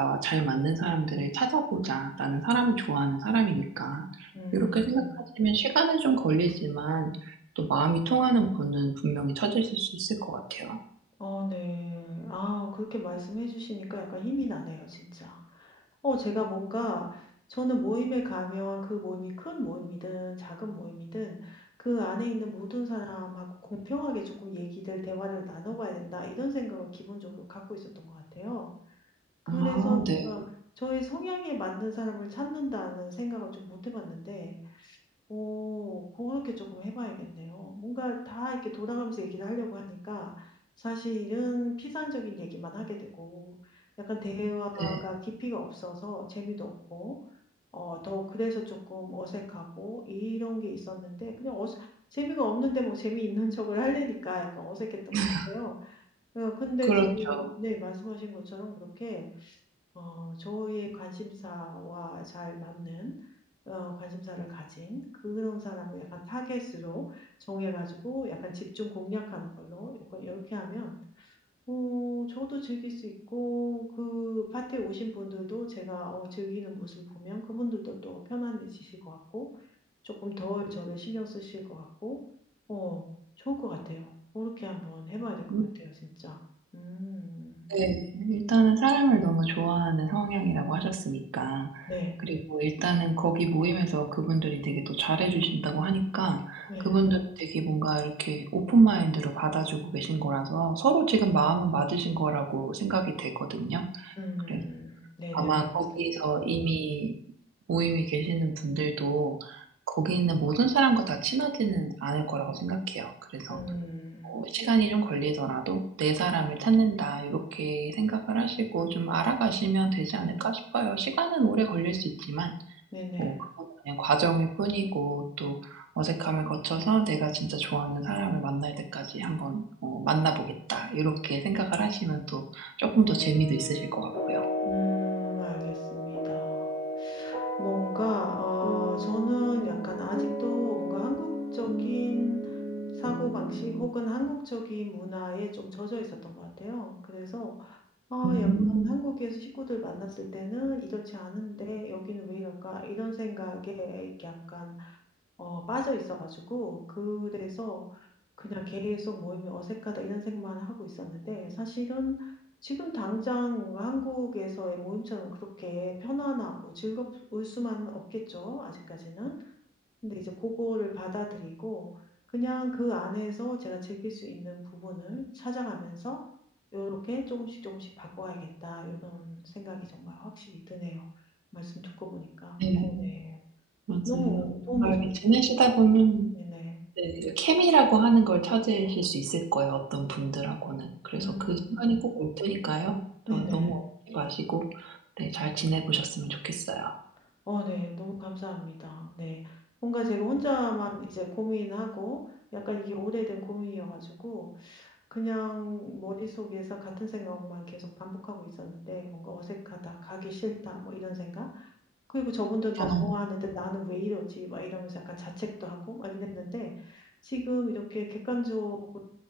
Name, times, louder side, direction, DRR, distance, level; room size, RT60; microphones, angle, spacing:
voice 1, 0.0-5.1 5.4-10.8 29.5-30.4 44.8-45.0 55.1-55.5 56.9-57.5 85.5-85.6 87.7-91.9 92.2-104.1 104.5-104.6 105.3-107.2 107.7-113.6 114.2-122.5 123.2-123.4 123.8-134.5 148.2-148.9 182.6-183.1 183.9-186.3 187.0-193.0 193.3-197.0 212.8-213.1, right 5 dB, 85° right, 8 dB, 0.3 m, -27 dB
voice 2, 4.3-5.2 11.2-23.5 23.9-28.7 29.5-30.4 30.8-35.0 35.3-40.5 40.8-43.6 44.1-47.2 47.7-56.0 56.3-59.5 59.9-63.1 63.7-71.3 71.7-79.5 80.0-82.2 82.7-85.9 86.2-86.4 86.7-87.6 91.9-92.2 96.7-96.9 104.2-105.7 113.5-114.3 122.9-123.4 134.6-142.6 142.9-147.8 148.1-155.0 155.4-158.0 158.4-162.3 162.6-165.3 165.6-169.4 170.0-171.9 172.3-176.2 176.7-181.0 181.5-181.7 182.0-182.6 182.8-183.4 184.1-185.1 186.4-186.8 191.1-192.0 193.3-193.7 197.5-199.6 199.8-202.2 202.5-211.7 212.1-218.8, left 1 dB, 25° left, 2 dB, 0.4 m, -35 dB
sound 1, 133.0-143.8, equal, 35° right, 0.7 m, -33 dB
3.1 x 2.4 x 2.2 m, 0.64 s
head